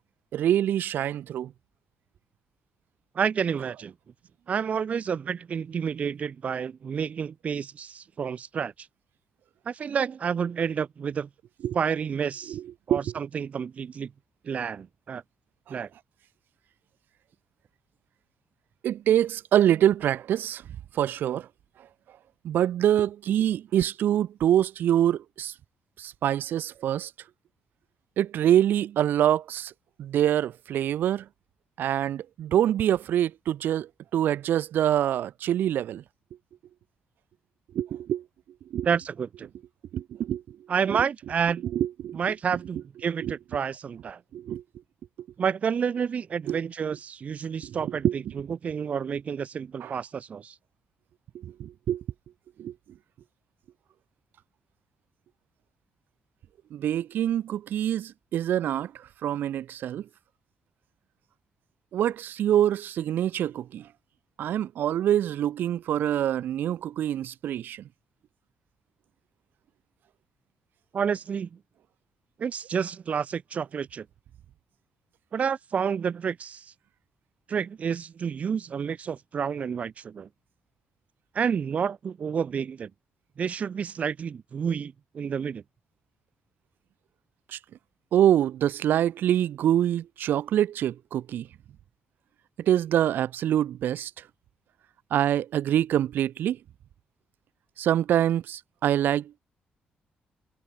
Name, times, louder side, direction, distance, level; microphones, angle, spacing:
voice 1, 0.3-1.5 11.6-11.8 12.5-12.6 12.9-13.0 15.7-15.8 18.8-20.6 20.9-21.5 22.4-25.5 26.0-27.1 28.2-29.7 30.0-31.3 31.8-36.0 37.7-38.2 38.7-38.9 39.9-40.6 40.9-41.0 41.6-42.2 43.2-43.3 44.3-44.6 46.5-46.6 47.6-48.2 49.8-50.0 51.3-52.0 52.6-52.7 56.7-60.1 61.9-63.9 64.4-67.8 87.5-87.6 88.1-91.5 92.6-94.1 95.1-96.6 97.8-99.4, right 11 dB, 75° right, 4.1 m, -25 dB
voice 2, 3.2-3.9 4.5-8.7 9.7-11.3 11.7-12.6 12.9-14.1 14.4-15.2 15.7-15.9 38.9-39.5 40.7-41.6 42.1-44.2 45.4-48.2 48.6-50.6 70.9-71.5 72.4-74.1 75.3-76.7 77.5-80.3 81.3-82.9 83.4-85.6, right 7 dB, 45° right, 3.6 m, -29 dB
cardioid pair, 150°, 3 cm